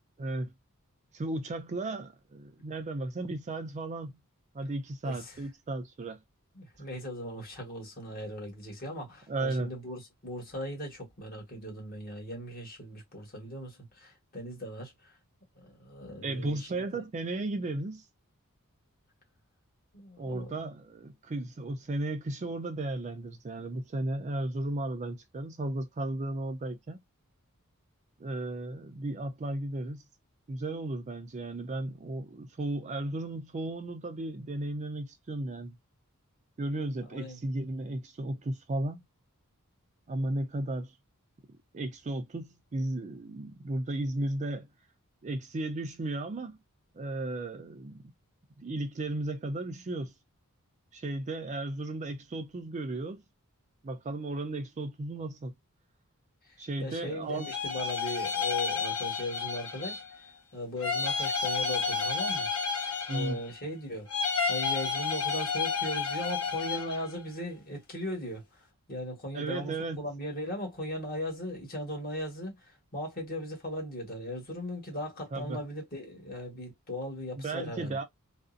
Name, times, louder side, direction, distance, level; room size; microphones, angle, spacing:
voice 1, 0.2-0.5 1.1-4.2 4.5-6.2 9.3-9.7 16.2-18.0 20.2-27.0 28.2-30.0 30.5-35.8 36.6-39.0 40.1-40.9 41.7-44.7 45.2-46.6 46.9-48.0 48.6-50.1 50.9-53.2 53.8-55.5 56.6-57.5 63.1-63.4 69.3-70.0 75.3-75.6 77.4-78.0, right 2 dB, 30° right, 0.4 m, -34 dB
voice 2, 5.0-5.4 6.5-15.2 15.6-17.0 19.9-20.6 37.0-37.5 56.4-62.5 62.8-64.1 64.5-78.0, left 1 dB, 40° left, 1.2 m, -38 dB
sound 1, 57.3-60.2 60.8-63.6 64.1-67.1, left 5 dB, 75° left, 1.0 m, -31 dB
2.4 x 2.0 x 2.4 m
head